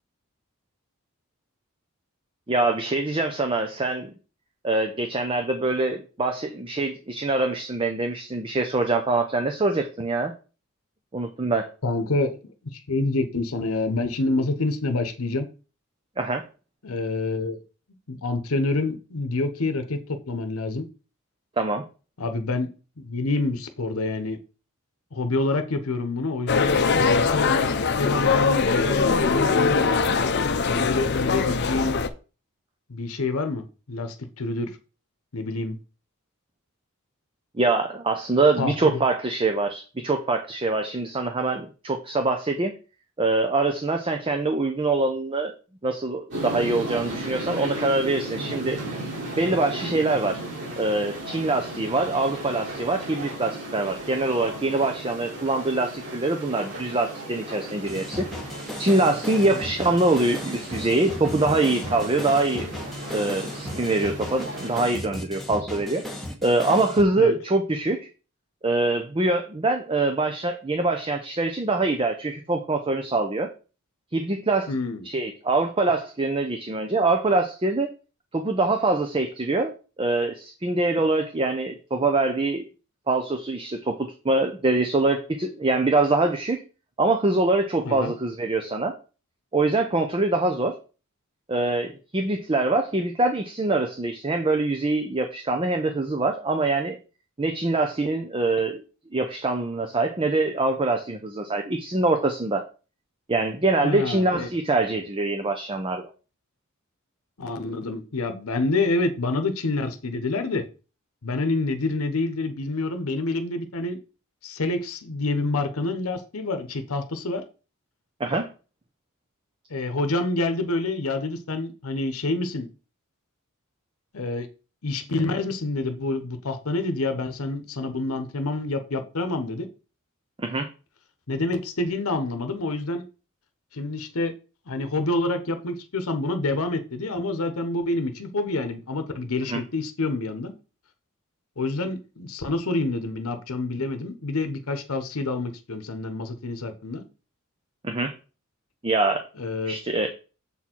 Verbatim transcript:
Ya bir şey diyeceğim sana. Sen e, geçenlerde böyle bahset bir şey için aramıştın beni demiştin. Bir şey soracağım falan filan. Ne soracaktın ya? Unuttum ben. Kanka şey diyecektim sana ya. Ben şimdi masa tenisine başlayacağım. Aha, Ee, Antrenörüm diyor ki raket toplaman lazım. tamam. Abi ben yeniyim bu sporda yani. Hobi olarak yapıyorum bunu. O yüzden bana böyle önerebileceğin bir şey var mı? Lastik türüdür, ne bileyim, Ya aslında birçok tahtadır. farklı şey var. Birçok farklı şey var. Şimdi sana hemen çok kısa bahsedeyim. E, arasından sen kendine uygun olanını nasıl daha iyi olacağını düşünüyorsan ona karar verirsin. Şimdi belli başlı şeyler var. E, Çin lastiği var, Avrupa lastiği var, hibrit lastikler var. Genel olarak yeni başlayanların kullandığı lastik türleri bunlar. Düz lastiklerin içerisine giriyor hepsi. Çin lastiği yapışkanlı oluyor üst yüzeyi. Topu daha iyi kavrıyor, daha iyi e, spin veriyor topa, daha iyi döndürüyor, falso veriyor. E, ama hızı Evet. çok düşük. E, bu yönden e, başla, yeni başlayan kişiler için daha ideal. Çünkü top kontrolünü sağlıyor. Hibrit lastik, Hmm. şey, Avrupa lastiklerine geçeyim önce. Avrupa lastikleri de topu daha fazla sektiriyor. E, spin değeri olarak yani topa verdiği falsosu işte topu tutma derecesi olarak bir, tık- yani biraz daha düşük. Ama hız olarak çok fazla Aha. hız veriyor sana. O yüzden kontrolü daha zor. Ee, hibritler var. Hibritler de ikisinin arasında işte. Hem böyle yüzeyi yapışkanlı hem de hızı var. Ama yani ne Çin lastiğinin e, yapışkanlığına sahip ne de Avrupa lastiğinin hızına sahip. İkisinin ortasında. Yani genelde Çin Ha, e, lastiği tercih ediliyor yeni başlayanlarda. Anladım. Ya ben de evet, bana da Çin lastiği dediler de ben hani nedir ne değildir bilmiyorum. Benim elimde bir tane Selex diye bir markanın lastiği var. Şey, tahtası var. Aha. E, hocam geldi böyle, ya dedi sen hani şey misin? E, iş bilmez misin dedi. Bu, bu tahta ne dedi ya, ben sen sana bunun antrenman yap, yaptıramam dedi. Hı hı. Ne demek istediğini de anlamadım. O yüzden şimdi işte hani hobi olarak yapmak istiyorsan buna devam et dedi. Ama zaten bu benim için hobi yani. Ama tabii Hı hı. gelişmek de istiyorum bir yandan. O yüzden sana sorayım dedim. Bir ne yapacağımı bilemedim. Bir de birkaç tavsiye de almak istiyorum senden masa tenisi hakkında. Hı hı. Ya Ee, işte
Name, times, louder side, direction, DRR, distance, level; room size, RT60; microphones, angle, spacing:
voice 1, 2.5-4.1 4.6-10.3 11.1-11.7 16.2-16.4 21.6-21.8 37.5-42.7 43.2-45.5 45.8-48.8 49.4-50.4 50.8-58.3 58.8-62.7 63.1-66.0 66.4-68.1 68.6-73.5 74.1-74.7 75.0-77.9 78.3-79.7 80.0-82.6 83.1-86.6 87.0-88.9 89.5-90.8 91.5-97.0 97.4-98.8 99.1-102.7 103.3-106.1 118.2-118.5 130.4-130.7 139.5-139.6 147.8-148.1 148.8-149.2 149.6-150.1, right 2 dB, 25° right, 5 dB, 0.6 m, -24 dB
voice 2, 11.8-15.5 16.8-17.6 18.1-20.9 22.2-22.7 23.0-24.4 25.1-30.0 30.7-32.0 32.9-34.8 35.3-35.8 38.6-39.0 59.4-59.6 67.2-67.4 74.7-75.1 87.8-88.1 103.8-104.5 107.4-110.7 111.2-114.0 114.4-117.4 119.7-122.7 124.1-124.5 124.8-129.7 131.3-133.0 133.7-134.3 134.7-140.5 141.6-147.0 149.4-149.7, left 2 dB, 80° left, 7 dB, 0.9 m, -27 dB
sound 1, 26.5-32.1, left 5 dB, 50° left, 0.6 m, -22 dB
sound 2, 46.3-64.8, right 1 dB, 55° right, 3.3 m, -35 dB
sound 3, 57.9-67.0, left 1 dB, ahead, 1.4 m, -36 dB
7.1 x 4.3 x 4.4 m, 0.34 s
head